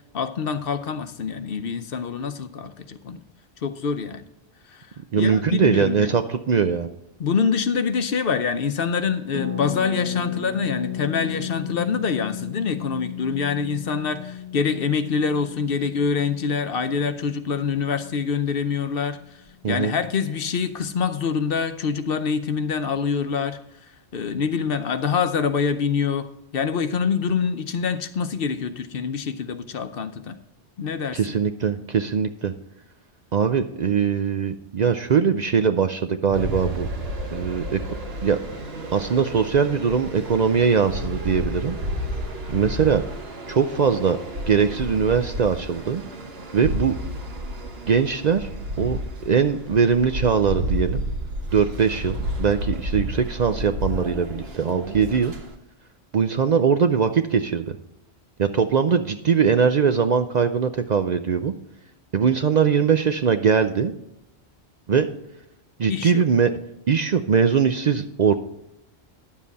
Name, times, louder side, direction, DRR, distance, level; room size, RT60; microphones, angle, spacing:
voice 1, 0.1-3.2 3.6-4.2 4.7-4.9 5.2-6.2 7.2-19.2 19.7-23.6 24.1-26.3 26.5-30.4 30.8-31.2 65.9-66.2, left 6 dB, 60° left, 10 dB, 0.9 m, -25 dB
voice 2, 5.1-6.9 19.6-19.9 31.1-32.5 33.3-36.9 37.3-38.0 38.2-38.4 38.9-41.8 42.5-43.0 43.5-44.2 44.5-46.0 46.5-46.9 47.9-48.5 48.8-51.0 51.5-55.3 56.1-57.8 58.4-61.5 62.1-63.9 64.9-65.1 65.8-66.5 66.9-68.4, right 6 dB, 50° right, 8 dB, 0.5 m, -21 dB
Harp, 9.3-19.0 19.2-19.3 19.5-19.8, left 9 dB, 15° left, 0.7 m, -34 dB
sound 1, 36.3-55.5, equal, 65° right, 1.4 m, -31 dB
10.5 x 7.3 x 4.1 m, 0.84 s
omnidirectional pair, 1.1 m